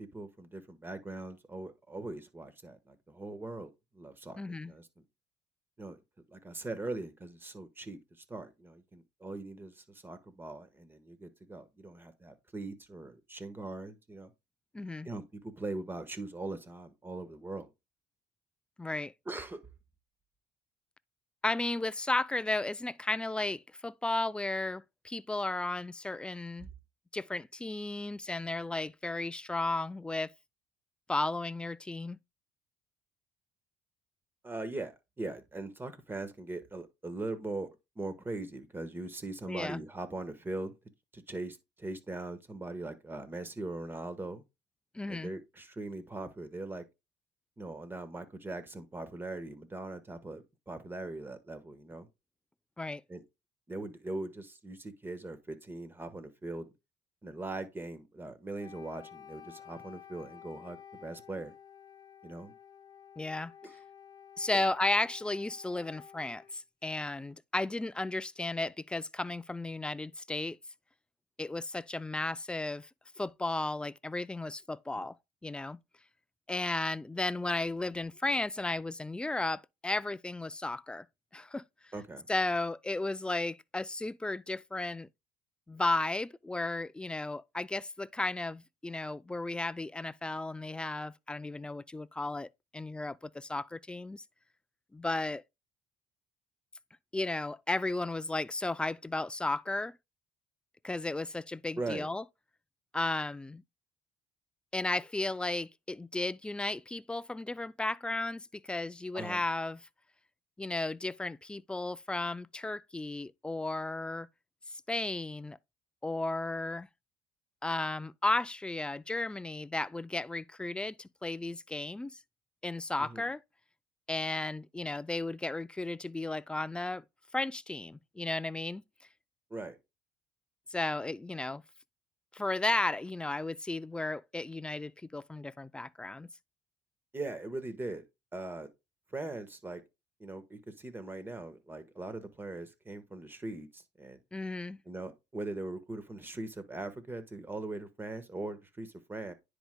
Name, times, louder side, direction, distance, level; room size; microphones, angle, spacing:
voice 1, 0.0-4.9 5.8-6.0 6.3-14.3 15.0-17.7 19.3-19.6 34.4-37.7 38.0-40.7 41.1-44.4 45.1-46.8 47.6-52.1 53.1-53.2 53.7-56.7 57.2-61.5 62.2-62.5 63.6-63.7 74.9-75.0 81.9-82.2 101.8-102.1 109.1-109.4 123.0-123.2 129.5-129.8 137.1-138.0 138.3-138.7 139.1-139.8 140.2-144.2 144.8-149.3, right 2 dB, 15° right, 1.3 m, -41 dB
voice 2, 4.4-4.7 14.7-15.1 18.8-19.1 21.4-26.7 27.1-30.3 31.1-32.2 39.5-39.8 44.9-45.3 52.8-53.0 63.2-63.5 64.4-70.6 71.4-72.9 73.2-75.1 75.4-75.8 76.5-81.1 81.3-81.6 82.3-85.1 85.7-92.5 92.7-94.2 94.9-95.4 97.1-99.9 100.8-102.2 102.9-103.6 104.7-109.8 110.6-114.3 114.9-115.6 116.0-116.9 117.6-122.2 122.6-123.4 124.1-127.0 127.3-128.8 130.7-131.6 132.3-136.3 144.3-144.8, left 2 dB, 10° left, 0.3 m, -34 dB
Wind instrument woodwind instrument, 58.6-66.6, left 9 dB, 35° left, 0.7 m, -53 dB
10.0 x 4.8 x 2.2 m
supercardioid pair, 95°, 12 cm